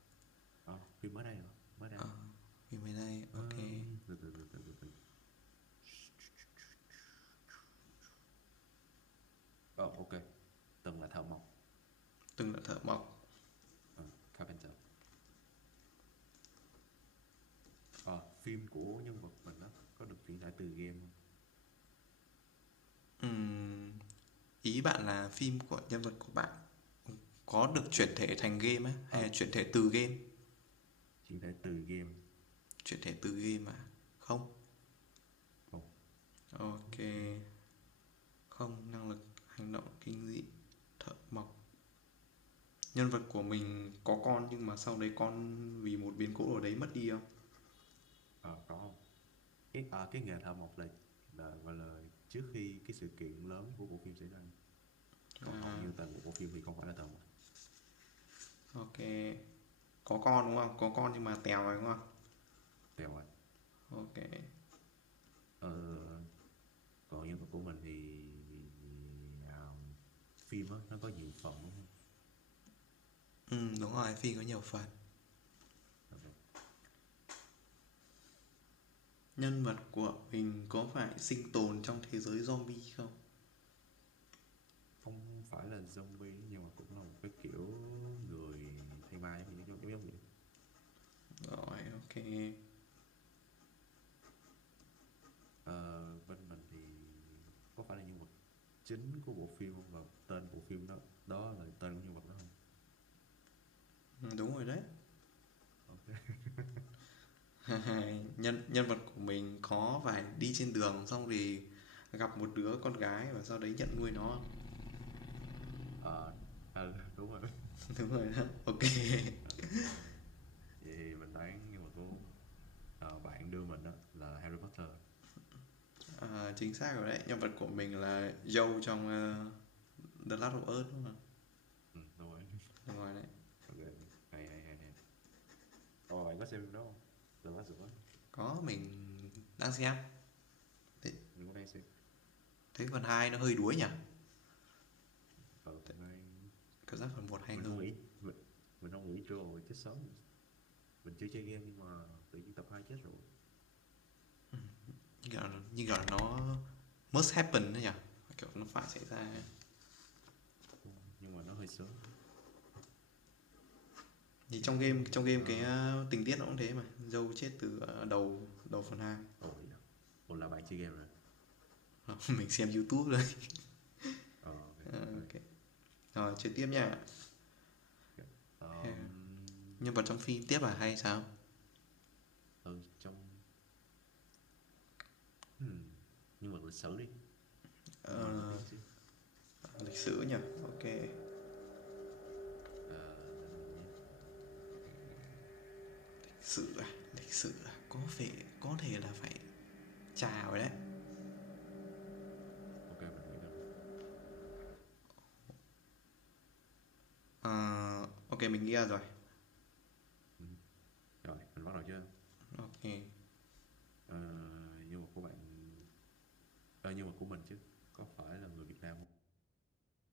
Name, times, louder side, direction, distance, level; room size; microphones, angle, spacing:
voice 1, 0.7-2.1 3.3-4.9 5.8-7.7 8.0-8.2 9.8-10.2 10.8-11.4 14.0-14.8 18.0-19.7 20.0-21.1 27.7-28.4 29.1-29.3 31.2-32.2 35.7-35.9 36.9-37.3 48.4-49.0 49.7-50.9 51.3-54.5 55.4-57.2 63.0-63.3 65.6-66.3 67.1-70.0 70.5-71.9 76.1-76.3 85.0-90.2 95.7-97.5 97.8-98.3 98.8-102.5 105.9-106.9 116.0-116.4 116.7-117.7 119.4-120.1 120.8-122.3 123.0-125.1 131.9-132.7 133.7-135.0 136.1-137.0 137.4-138.0 141.4-141.8 145.4-146.5 147.5-148.4 148.8-150.2 151.0-153.2 159.3-159.6 160.8-162.1 164.6-165.7 169.4-169.8 170.3-171.1 174.4-175.3 178.2-178.3 178.6-180.0 180.7-180.9 182.6-183.4 185.6-186.0 186.4-187.1 188.1-188.8 192.9-193.9 194.9-195.5 202.9-203.6 210.4-210.6 211.2-212.1 214.1-215.9 216.8-217.6 217.9-219.0, right 3 dB, 75° right, 0.6 m, -49 dB
voice 2, 2.7-3.3 3.6-3.8 12.4-13.1 23.2-24.0 24.6-26.6 27.1-27.2 27.5-30.2 32.9-33.8 34.3-34.5 36.5-37.5 38.6-39.2 39.6-40.5 41.0-41.5 42.9-47.3 55.4-55.9 58.7-59.4 60.1-62.1 63.9-64.5 73.5-74.9 76.5-76.6 77.3-77.4 79.4-83.2 91.4-92.6 104.2-104.9 107.6-111.6 111.9-114.5 117.9-120.1 122.1-122.2 126.1-129.6 130.0-131.2 132.9-133.3 138.4-140.1 141.0-141.2 142.7-144.1 146.9-147.8 154.5-154.7 155.2-156.6 157.1-158.0 158.4-159.5 164.5-169.3 172.1-173.6 174.0-174.2 174.8-175.4 176.2-177.3 178.8-179.1 179.8-181.3 188.0-188.6 189.6-191.1 196.4-199.4 200.2-200.8 207.4-209.1 212.5-213.1, left 5 dB, 80° left, 0.5 m, -39 dB
sound 1, 113.8-123.7, left 1 dB, 20° left, 0.4 m, -52 dB
sound 2, 189.7-204.8, equal, 55° left, 1.1 m, -52 dB
12.5 x 8.2 x 5.2 m
head